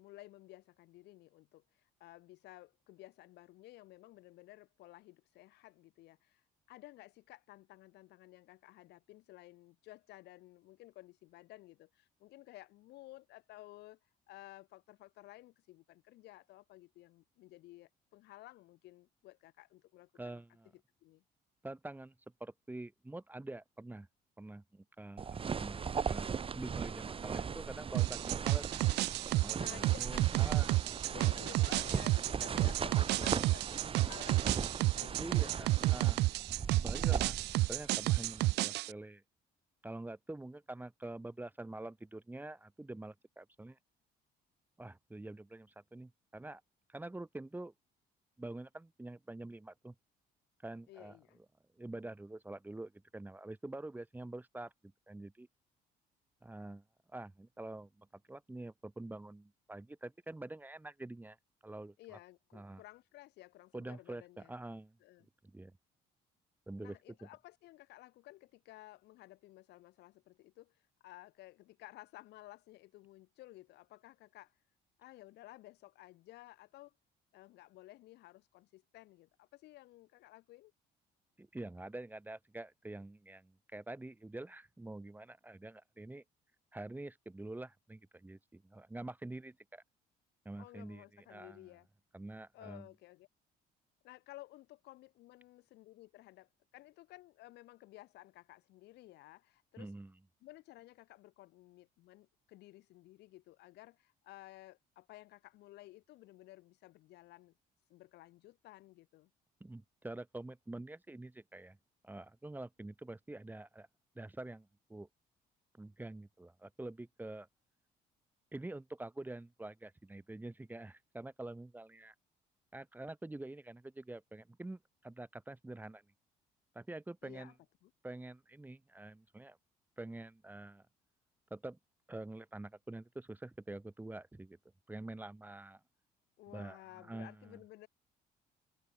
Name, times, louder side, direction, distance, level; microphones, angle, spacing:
voice 1, 0.0-6.4 6.7-14.0 14.3-20.4 21.0-21.2 29.5-30.6 31.0-35.7 50.9-51.4 62.0-64.5 65.0-65.3 66.8-74.5 75.0-76.9 77.3-80.7 90.6-91.9 92.5-93.3 94.0-99.9 100.4-107.5 107.9-109.3 127.2-127.5 127.8-127.9 136.4-137.9, left 17 dB, 80° left, 7.3 m, -55 dB
voice 2, 20.2-20.7 21.6-22.1 22.4-24.1 24.4-28.7 29.4-30.7 35.2-36.2 36.7-37.4 37.6-39.2 39.8-43.8 44.8-46.6 46.9-47.7 48.4-49.9 50.6-51.2 51.8-55.5 56.4-56.8 57.1-61.4 61.6-61.9 62.5-62.8 63.7-65.0 65.4-65.8 66.7-67.3 81.4-86.2 86.7-89.8 90.4-91.6 92.1-92.9 99.8-100.1 109.6-111.8 112.0-113.9 114.1-115.1 115.8-117.5 118.5-122.1 122.7-126.0 126.7-127.5 128.0-129.6 130.0-130.8 131.5-131.8 132.1-134.6 134.9-135.8 136.5-137.6, right 2 dB, 10° right, 2.8 m, -46 dB
sound 1, 25.2-38.6, right 6 dB, 30° right, 2.0 m, -39 dB
sound 2, 27.9-38.9, right 19 dB, 80° right, 0.8 m, -31 dB
cardioid pair, 110°, 17 cm